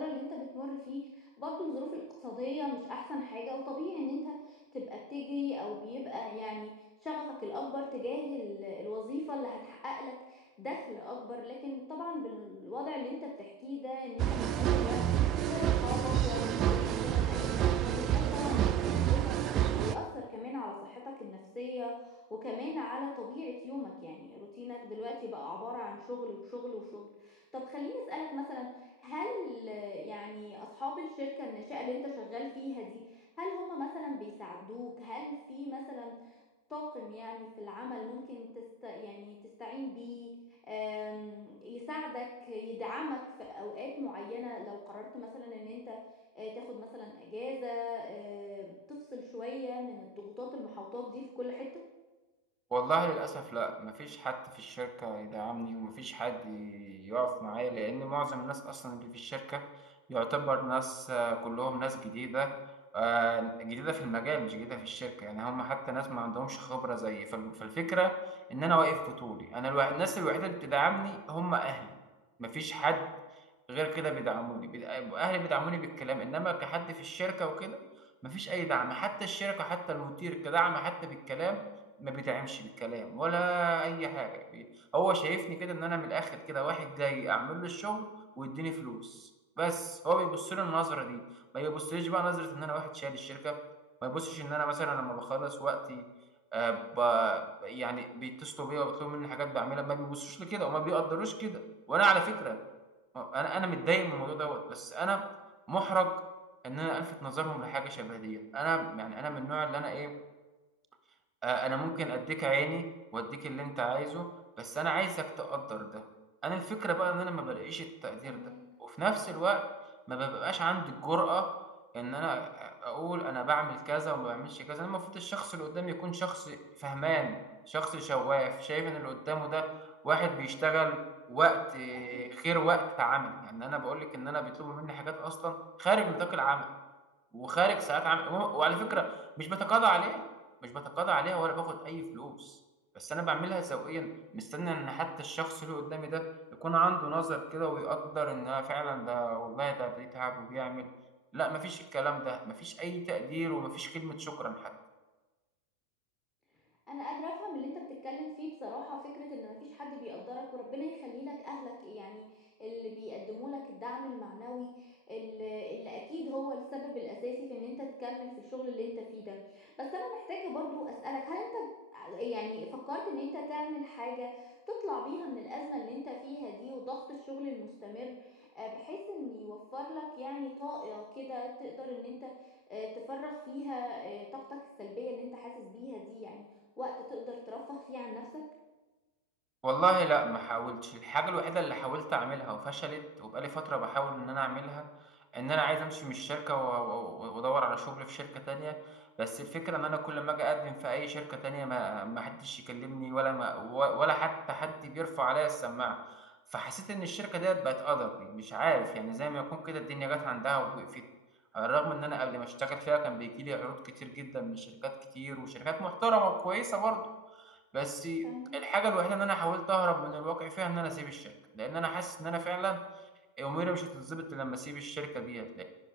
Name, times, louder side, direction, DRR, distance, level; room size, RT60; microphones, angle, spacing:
voice 1, 0.0-19.3 19.7-36.4 36.7-40.3 40.7-46.0 46.3-51.7 118.2-118.6 131.9-132.3 138.6-139.0 156.9-171.7 171.9-184.4 184.8-186.5 186.8-188.4 218.2-218.5, left 2 dB, 20° left, -1 dB, 1.1 m, -40 dB
sound 1, 14.2-19.9, right 11 dB, 35° right, 0.3 m, -29 dB
voice 2, 52.7-59.6 60.1-62.5 62.9-68.1 68.5-71.9 72.4-73.0 73.7-77.8 78.2-81.6 82.0-84.6 84.9-88.1 88.4-89.3 89.6-91.2 91.5-93.6 94.0-96.0 96.5-101.6 101.9-102.6 103.1-105.3 105.7-106.1 106.6-110.1 111.4-112.8 113.1-114.3 114.6-116.0 116.4-118.4 118.8-119.6 120.1-121.5 121.9-127.4 127.7-131.0 131.3-136.7 137.3-139.0 139.4-140.2 140.6-142.6 142.9-144.1 144.3-146.2 146.6-150.9 151.3-154.7 189.6-194.9 195.3-211.0 211.5-217.1 217.4-218.2 218.5-222.8 223.4-225.6, right 4 dB, 15° right, 8 dB, 0.9 m, -33 dB
9.9 x 5.3 x 3.7 m, 1.2 s
figure-of-eight pair, 90°, 0 cm